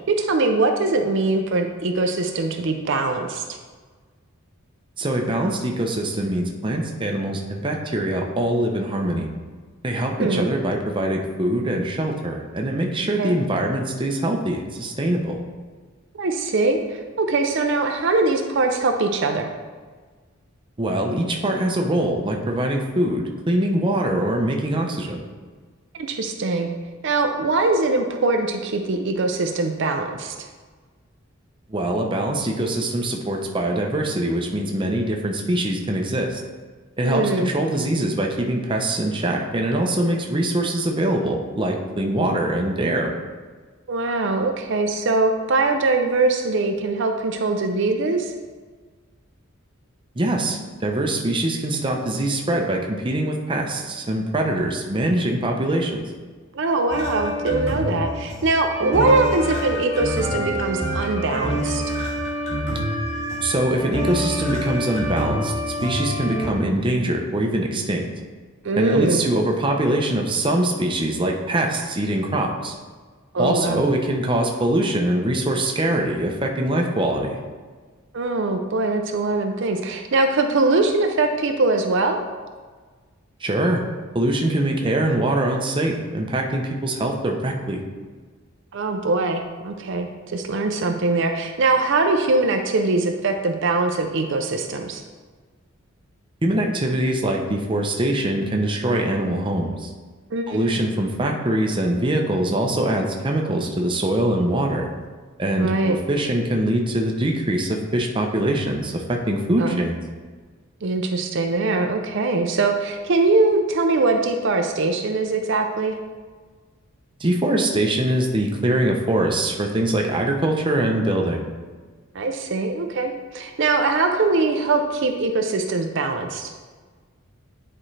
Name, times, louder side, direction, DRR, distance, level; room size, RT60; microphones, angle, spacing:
voice 1, 0.1-3.4 10.2-10.5 13.2-13.4 16.1-19.5 25.9-26.7 27.0-30.5 37.0-37.5 43.9-48.3 56.5-61.9 68.6-69.2 73.3-73.8 78.1-82.2 88.7-95.0 100.3-100.7 105.6-106.0 109.6-109.8 110.8-116.0 122.1-126.5, right 3 dB, 60° right, 4 dB, 0.5 m, -22 dB
voice 2, 5.0-9.3 9.8-15.4 20.8-25.2 31.7-36.4 37.0-43.1 50.2-52.8 53.0-56.0 63.4-65.5 65.8-68.0 68.7-72.7 73.4-77.4 83.4-83.8 84.1-87.8 96.4-99.9 100.5-104.9 105.4-110.0 117.2-121.4, right 1 dB, 25° right, 1 dB, 0.7 m, -23 dB
sound 1, 56.9-66.5, equal, 35° left, 2.0 m, -27 dB
9.9 x 4.3 x 3.3 m, 1.4 s
head